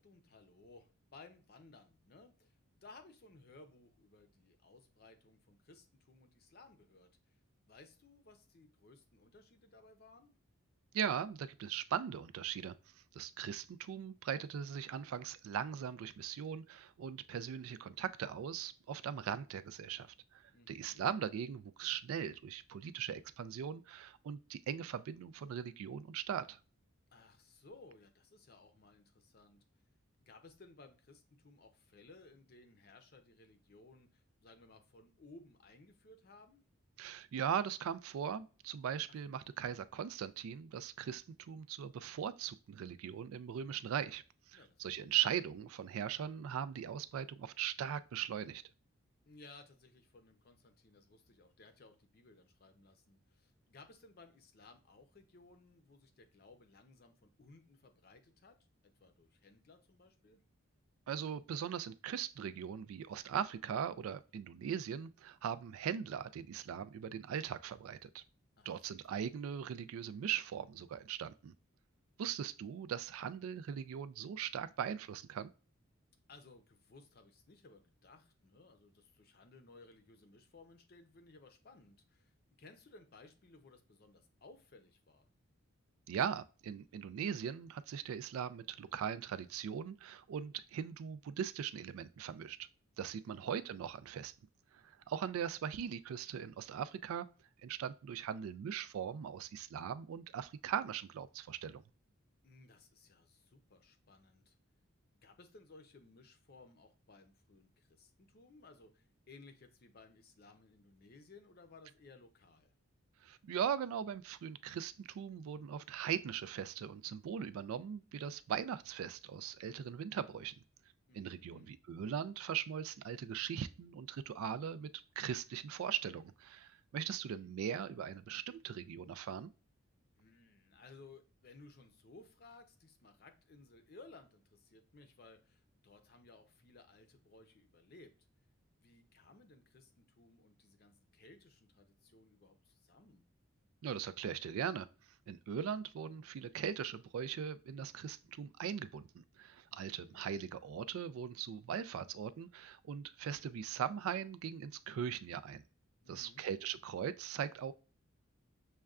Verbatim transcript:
und hallo beim Wandern. Ne? Da habe ich so ein Hörbuch über die Ausbreitung von Christentum und Islam gehört. Weißt du, was die größten Unterschiede dabei waren? Ja, da gibt es spannende Unterschiede. Das Christentum breitete sich anfangs langsam durch Mission und persönliche Kontakte aus, oft am Rand der Gesellschaft. Der Mhm. Islam dagegen wuchs schnell durch politische Expansion und die enge Verbindung von Religion und Staat. Ach so, ja, das ist ja auch mal interessant. Gab es denn beim Christentum auch Fälle, in denen Herrscher die Religion, sagen wir mal, von oben eingeführt haben? Ja, das kam vor. Zum Beispiel machte Kaiser Konstantin das Christentum zur bevorzugten Religion im Römischen Reich. Ja, das Solche wusste ich nicht. Entscheidungen von Herrschern haben die Ausbreitung oft stark beschleunigt. Ja, tatsächlich von dem Konstantin, das wusste ich auch. Der hat ja auch die Bibel dann schreiben lassen. Gab es denn beim Islam auch Regionen, wo sich der Glaube langsam von unten verbreitet hat? Etwa durch Händler zum Beispiel? Also besonders in Küstenregionen wie Ostafrika oder Indonesien haben Händler den Islam über den Alltag verbreitet. Ach Dort sind so. eigene religiöse Mischformen sogar entstanden. Wusstest du, dass Handel Religion so stark beeinflussen kann? Also gewusst habe ich es nicht, aber gedacht, ne? Also dass durch Handel neue religiöse Mischformen entstehen, finde ich aber spannend. Kennst du denn Beispiele, wo das besonders auffällig war? Ja, in Indonesien hat sich der Islam mit lokalen Traditionen und hindu-buddhistischen Elementen vermischt. Das sieht man heute noch an Festen. Auch an der Swahili-Küste in Ostafrika entstanden durch Handel Mischformen aus Islam und afrikanischen Glaubensvorstellungen. Hm, das ist ja super spannend. Gab es denn solche Mischformen auch beim frühen Christentum? Also ähnlich jetzt wie beim Islam in Indonesien oder war das eher lokal? Ja, genau, beim frühen Christentum wurden oft heidnische Feste und Symbole übernommen, wie das Weihnachtsfest aus älteren Winterbräuchen. In Regionen Mhm. wie Öland verschmolzen alte Geschichten und Rituale mit christlichen Vorstellungen. Möchtest du denn mehr über eine bestimmte Region erfahren? Hm, Also, wenn du schon so fragst, die Smaragdinsel Irland interessiert mich, weil dort haben ja auch viele alte Bräuche überlebt. Wie kamen denn Christentum und diese ganzen keltischen Traditionen überhaupt zusammen? Ja, das erkläre ich dir gerne. In Irland wurden viele keltische Bräuche in das Christentum eingebunden. Alte heilige Orte wurden zu Wallfahrtsorten und Feste wie Samhain gingen ins Kirchenjahr ein. Das Mhm. keltische Kreuz zeigt auch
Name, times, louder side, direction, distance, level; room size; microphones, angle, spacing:
voice 1, 0.0-7.1 7.7-10.3 20.5-21.1 27.1-29.6 30.3-36.6 44.5-44.8 49.2-58.6 59.0-60.4 68.6-68.7 76.3-85.3 93.0-93.5 102.4-104.5 105.2-112.7 121.1-121.7 127.1-127.4 130.2-138.1 138.8-143.3 149.7-150.2 156.0-156.4, left 3 dB, 45° left, 0.6 m, -60 dB
voice 2, 10.9-12.7 13.1-26.6 37.0-48.6 61.1-68.2 68.7-71.5 72.2-75.5 86.1-92.6 93.0-94.3 94.7-97.3 97.6-101.8 113.2-120.5 121.1-124.9 125.2-129.5 143.8-144.9 145.3-155.6 156.1-157.7, right 8 dB, 80° right, 0.3 m, -40 dB
6.4 x 2.2 x 2.3 m
head